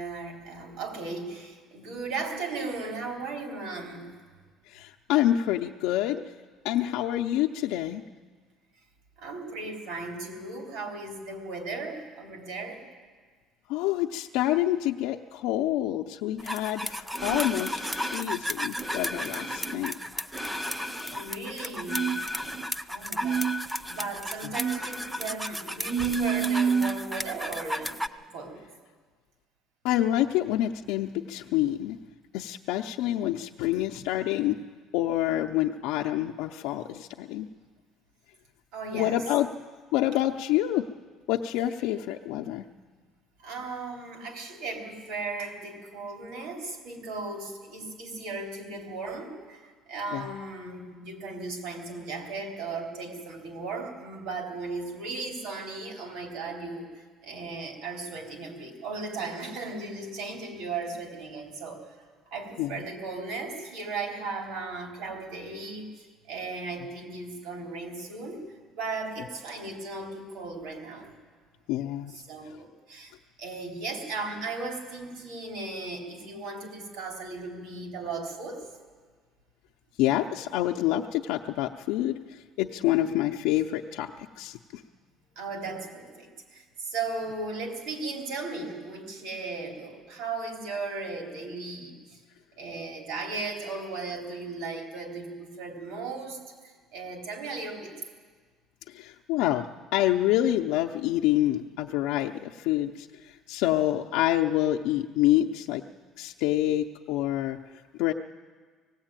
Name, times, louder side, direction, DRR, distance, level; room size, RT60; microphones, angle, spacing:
voice 1, 0.0-4.1 9.2-12.8 21.1-22.2 22.9-23.5 23.9-28.0 28.3-28.7 38.7-39.2 43.4-61.9 62.3-65.9 66.3-68.4 68.7-71.1 72.2-73.1 73.4-78.7 85.4-92.2 92.6-97.9, right 3 dB, 85° right, 2 dB, 3.7 m, -36 dB
voice 2, 4.7-6.2 6.6-8.0 13.7-19.9 24.4-24.5 29.8-32.0 32.3-34.6 34.9-37.5 38.9-39.5 39.9-40.9 41.3-42.6 50.1-50.3 62.6-62.8 71.7-72.2 80.0-84.8 98.9-99.7 99.9-105.8 106.2-107.6 108.0-108.1, left 13 dB, 90° left, 2 dB, 0.6 m, -27 dB
sound 1, 16.5-28.1, right 3 dB, 5° right, 0.5 m, -30 dB
18.5 x 16.5 x 9.0 m, 1.5 s
cardioid pair, 170°, 0 cm